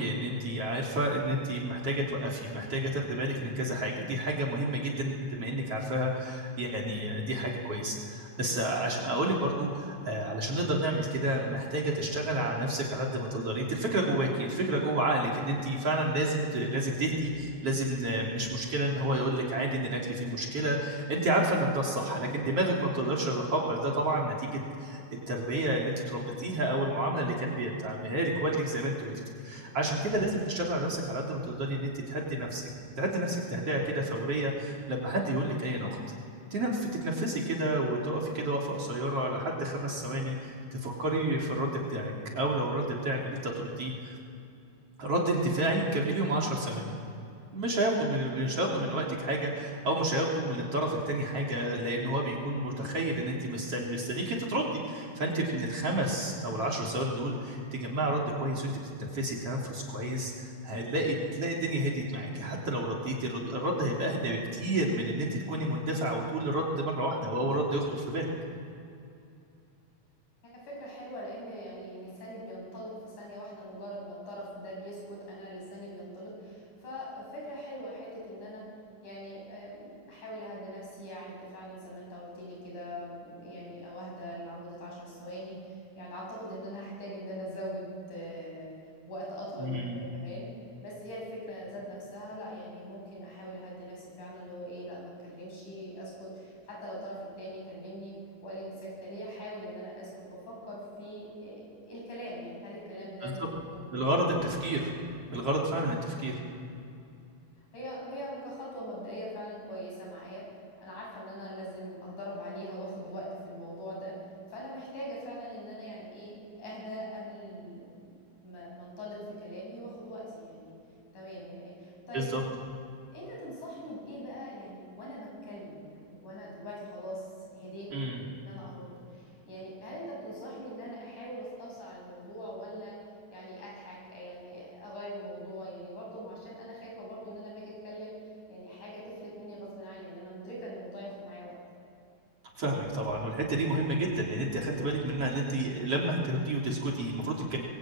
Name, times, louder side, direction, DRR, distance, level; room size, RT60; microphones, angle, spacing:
voice 1, 0.0-25.0 25.3-32.7 33.0-35.9 36.5-44.2 45.0-46.9 47.5-58.7 59.1-68.3 89.6-90.0 103.2-103.3 103.9-104.9 105.3-106.3 122.1-122.4 127.9-128.2 142.6-147.6, right 1 dB, 50° right, -2 dB, 4.2 m, -30 dB
voice 2, 70.5-78.6 79.0-88.7 89.1-90.5 90.8-98.1 98.4-103.5 103.7-103.9 107.7-110.4 110.8-114.1 114.5-120.7 121.1-122.3 123.1-127.2 127.5-128.1 128.5-133.0 133.3-138.1 138.5-141.5, equal, 70° left, -3 dB, 9.6 m, -42 dB
26.0 x 22.0 x 9.0 m, 2.5 s
omnidirectional pair, 3.6 m